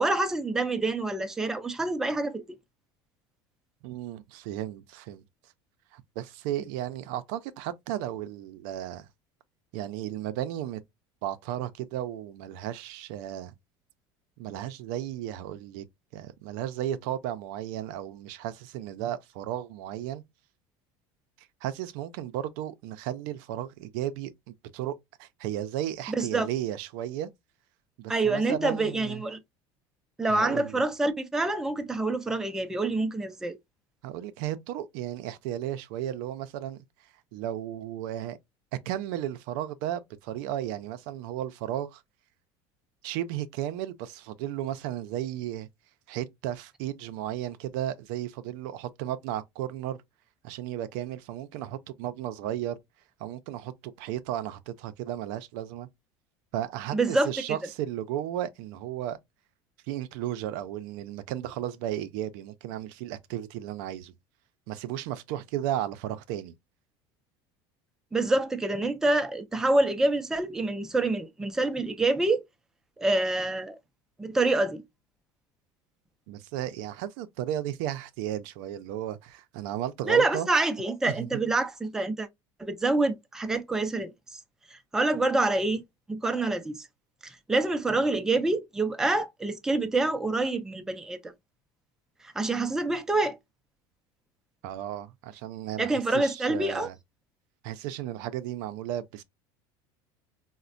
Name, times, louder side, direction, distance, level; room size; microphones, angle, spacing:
voice 1, 0.0-2.4 26.2-26.5 28.1-29.4 30.2-33.5 56.9-57.3 68.1-72.4 73.0-73.8 74.2-74.8 80.1-82.3 82.6-84.1 84.7-85.8 86.1-86.9 87.2-91.3 92.4-93.4 95.8-96.9, right 2 dB, 5° right, 0.4 m, -26 dB
voice 2, 3.8-5.2 5.9-9.1 9.7-10.8 11.2-13.5 14.4-15.9 16.1-20.2 21.6-24.3 24.7-27.3 28.0-29.2 30.3-30.8 34.0-36.8 37.3-38.4 38.9-42.0 43.0-45.7 46.1-50.0 50.4-52.8 53.2-53.7 54.0-55.9 56.5-59.2 59.9-64.1 64.7-66.5 76.3-80.5 81.1-81.4 94.6-97.0 97.6-99.2, right 12 dB, 70° right, 0.4 m, -34 dB
4.1 x 2.1 x 2.4 m
cardioid pair, 150°, 11 cm